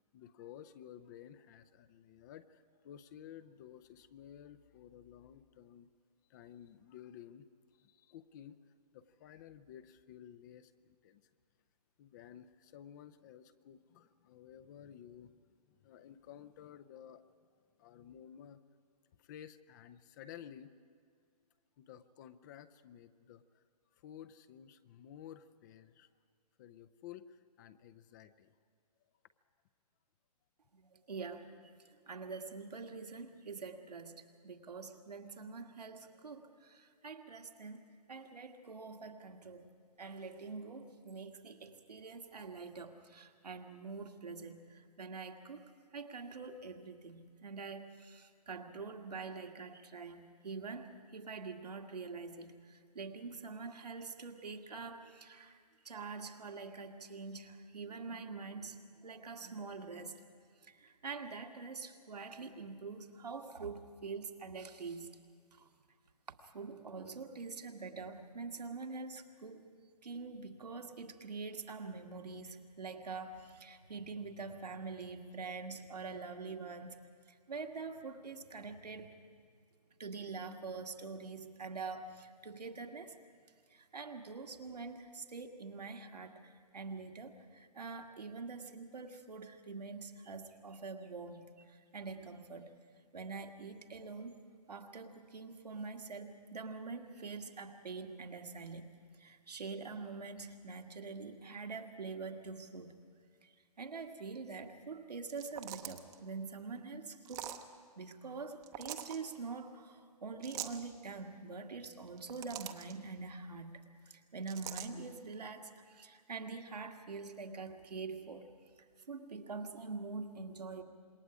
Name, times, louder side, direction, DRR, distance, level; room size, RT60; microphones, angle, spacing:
voice 1, 0.1-5.9 6.3-7.5 7.8-8.6 8.9-11.2 12.0-15.4 15.7-17.3 17.8-18.6 19.2-20.7 21.8-23.6 23.9-26.1 26.6-28.5, left 10 dB, 30° left, 12 dB, 0.6 m, -54 dB
voice 2, 30.7-31.6 31.9-39.7 40.0-60.2 60.6-65.2 65.5-65.7 66.5-69.6 70.0-77.0 77.5-79.1 80.0-83.2 83.7-92.7 93.1-94.4 94.7-98.9 99.2-102.9 103.4-103.5 103.8-107.5 108.0-118.5 119.1-120.8, right 4 dB, 75° right, 4 dB, 1.9 m, -45 dB
sound 1, 105.3-106.2 107.2-107.6 108.6-109.2 110.4-110.8 112.1-112.9 114.5-114.9, right 12 dB, 20° right, 0.8 m, -43 dB
26.5 x 21.5 x 5.0 m, 2.1 s
figure-of-eight pair, 140°, 20 cm